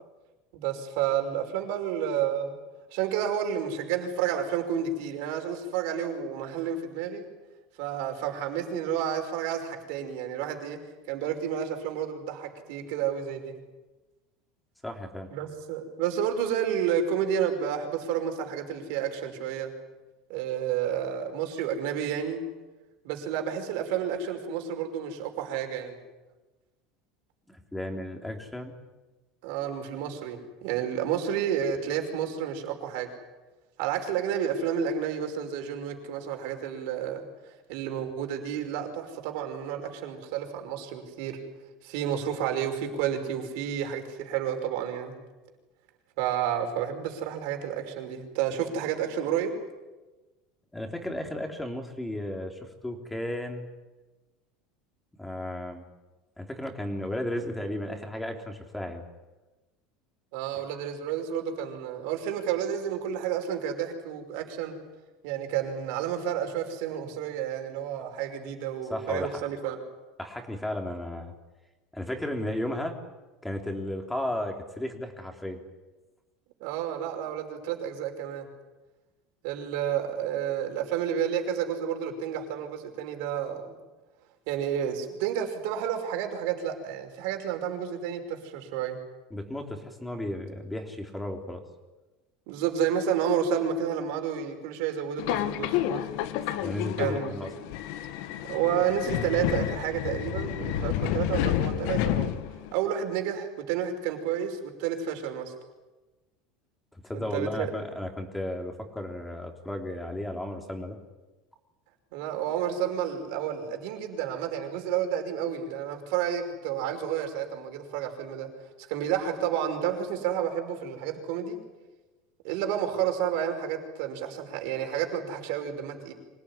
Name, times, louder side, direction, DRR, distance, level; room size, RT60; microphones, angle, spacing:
voice 1, 0.5-2.6 2.9-7.2 7.8-10.8 11.1-13.6 15.3-19.7 20.3-22.4 23.0-26.0 29.4-33.1 33.8-37.2 37.7-41.4 41.8-45.2 46.2-49.5 60.3-64.8 65.2-69.8 76.6-78.5 79.4-83.8 84.5-89.0 92.5-96.3 97.0-97.3 98.5-102.3 102.7-105.5 107.1-107.7 112.1-118.5 118.9-121.6 122.4-126.1, right 9 dB, 70° right, 4 dB, 5.4 m, -30 dB
voice 2, 14.8-15.3 27.5-28.7 50.7-53.7 55.2-55.8 56.4-59.0 68.9-69.3 70.2-71.3 71.9-72.9 73.4-75.6 89.3-91.6 96.6-97.5 106.9-111.0, left 1 dB, 5° left, 3 dB, 3.5 m, -34 dB
Subway metro underground, 95.2-102.7, left 12 dB, 70° left, 1.6 m, -30 dB
25.5 x 19.0 x 9.9 m, 1.2 s
supercardioid pair, 140°, 0 cm